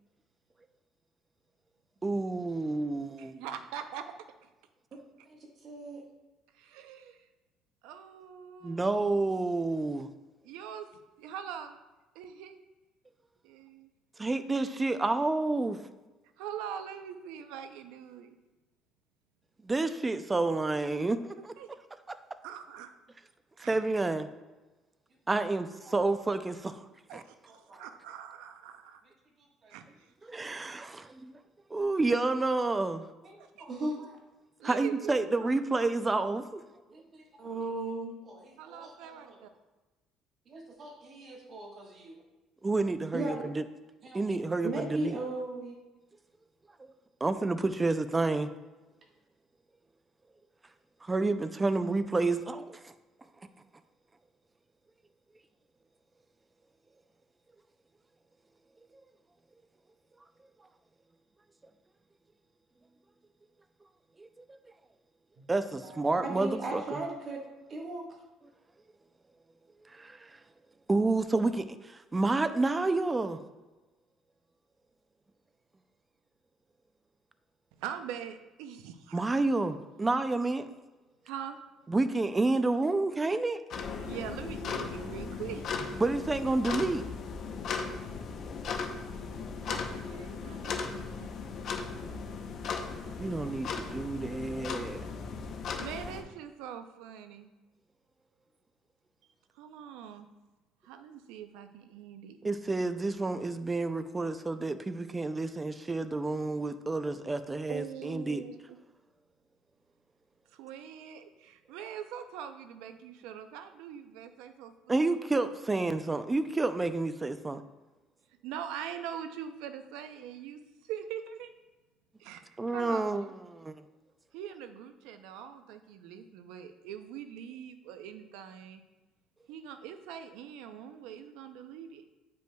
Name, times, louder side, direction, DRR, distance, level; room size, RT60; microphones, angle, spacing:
voice 1, 2.0-3.4 8.6-10.1 14.2-15.8 19.6-21.5 23.6-24.3 25.3-26.8 27.1-27.2 30.3-31.3 31.7-33.1 34.6-36.6 42.6-43.6 44.1-45.2 46.8-46.9 47.2-48.5 51.0-52.9 64.2-64.6 65.5-67.0 69.8-70.4 70.9-73.4 79.1-80.7 81.9-83.6 86.0-87.1 93.2-95.1 102.4-108.4 114.9-117.6 122.6-123.8, right 3 dB, 15° right, 10 dB, 0.4 m, -29 dB
voice 2, 3.2-4.1 4.4-4.5 6.5-7.3 7.8-8.9 10.4-11.8 12.1-12.6 13.4-13.9 16.4-18.4 21.4-21.7 22.4-22.9 23.6-23.8 27.1-29.0 29.7-30.1 33.4-33.7 34.6-35.5 38.6-39.5 77.8-79.2 81.2-81.6 84.0-86.0 89.7-91.3 95.7-97.5 99.5-100.3 100.8-102.4 107.7-108.8 110.5-115.0 118.4-121.5 122.2-123.3 124.3-128.8 129.5-132.1, right 9 dB, 90° right, 8 dB, 0.5 m, -43 dB
voice 3, 5.3-6.0 25.8-25.9 27.5-27.9 29.6-29.7 33.2-34.2 36.9-39.4 40.5-42.2 43.1-43.5 44.0-44.2 44.6-45.8 65.4-65.5 65.8-68.1, right 2 dB, 40° right, 0 dB, 1.4 m, -38 dB
Ticking of the clock, 83.7-96.2, left 5 dB, 55° left, 0.7 m, -37 dB
9.1 x 5.1 x 2.3 m, 1.1 s
cardioid pair, 130°, 0 cm